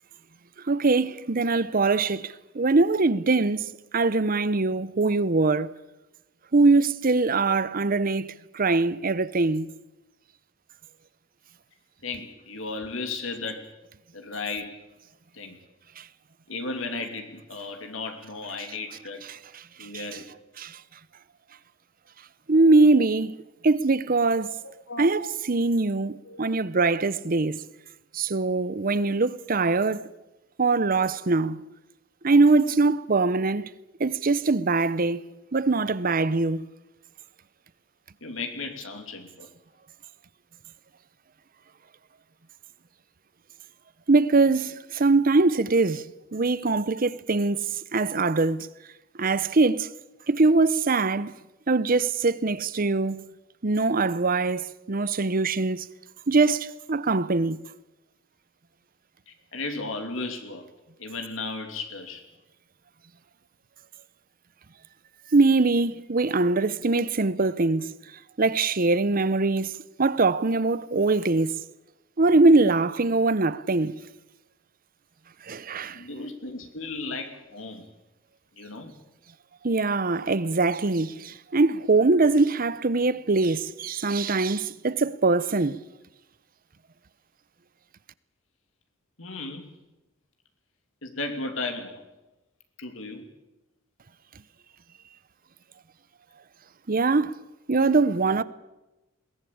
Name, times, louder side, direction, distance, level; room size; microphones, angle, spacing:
voice 1, 0.7-5.7 6.5-9.7 16.0-16.1 19.8-20.0 20.6-20.8 22.5-23.4 23.6-24.6 25.0-27.6 28.1-30.1 30.6-31.6 32.2-33.7 34.0-35.2 35.5-36.7 44.1-46.1 46.3-48.7 49.2-49.9 50.3-51.4 51.7-53.3 53.6-55.9 56.3-57.6 65.3-67.9 68.4-71.6 72.2-74.0 75.5-76.0 79.6-85.8 96.9-97.3 97.7-98.4, right 3 dB, 45° right, 0.8 m, -22 dB
voice 2, 12.0-13.7 14.1-14.8 15.3-15.6 16.5-19.2 19.8-20.3 24.9-25.0 26.3-26.4 38.2-39.5 59.3-60.7 61.0-62.2 66.9-67.1 75.9-77.9 78.5-78.9 89.2-89.7 91.0-92.1 92.8-93.3 97.8-98.0, left 3 dB, 75° left, 2.8 m, -35 dB
21.5 x 17.5 x 8.7 m
head